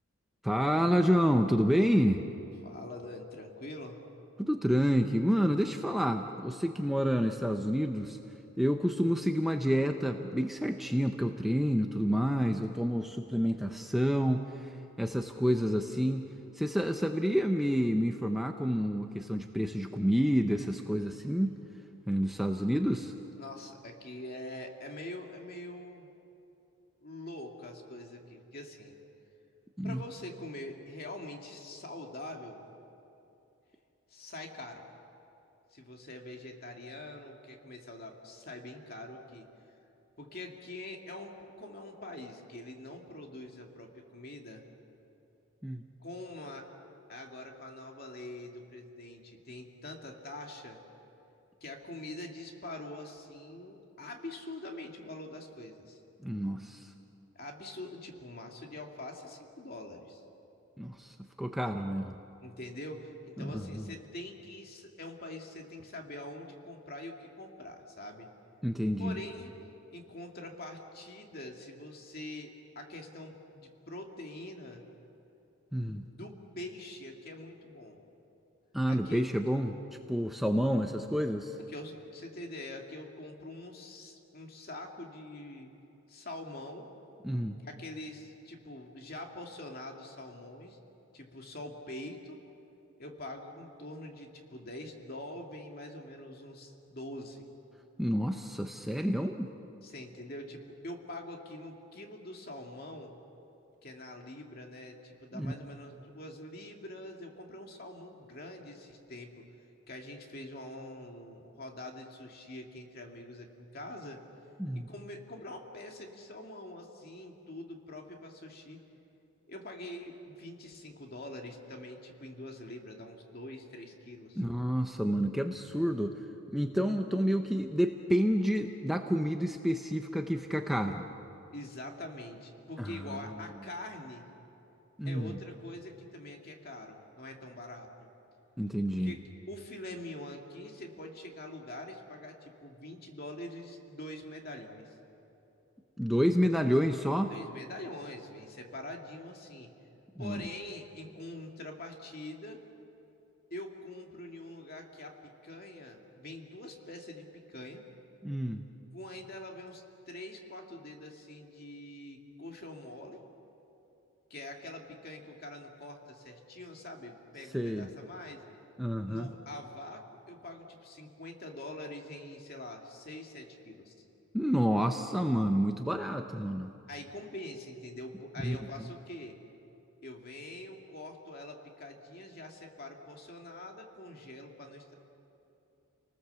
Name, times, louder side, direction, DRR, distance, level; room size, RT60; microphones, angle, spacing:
voice 1, 0.4-2.2 4.4-8.2 8.6-21.6 22.1-23.1 29.8-30.0 45.6-45.8 56.2-56.9 60.8-62.2 63.4-63.9 68.6-69.2 75.7-76.0 78.7-79.8 80.1-81.6 87.2-87.6 98.0-99.5 105.3-105.5 114.6-114.9 124.4-126.2 126.5-131.1 132.8-133.2 135.0-135.4 138.6-139.2 146.0-147.3 150.2-150.4 158.2-158.6 167.5-167.9 168.8-169.3 174.3-176.7 178.4-178.6, equal, ahead, 3 dB, 0.7 m, -29 dB
voice 2, 2.6-4.0 22.1-22.3 23.4-26.1 27.0-28.9 29.8-32.6 34.1-34.8 35.7-39.5 40.2-44.6 46.0-46.7 47.1-50.8 51.6-56.0 57.3-60.2 62.4-68.3 69.0-69.5 69.9-74.8 75.9-78.0 78.9-79.3 81.7-85.7 86.1-86.9 87.6-90.8 91.1-92.4 93.0-97.5 99.8-103.1 103.8-109.4 109.9-114.2 114.7-118.8 119.5-124.4 131.5-134.3 135.1-137.9 138.9-139.2 139.5-144.9 147.3-149.7 150.2-152.6 153.5-155.1 155.4-157.8 158.9-163.2 164.3-168.4 169.0-174.0 176.9-179.4 180.0-184.9, left 1 dB, 45° left, 2 dB, 2.4 m, -44 dB
30.0 x 19.5 x 7.0 m, 2.8 s
head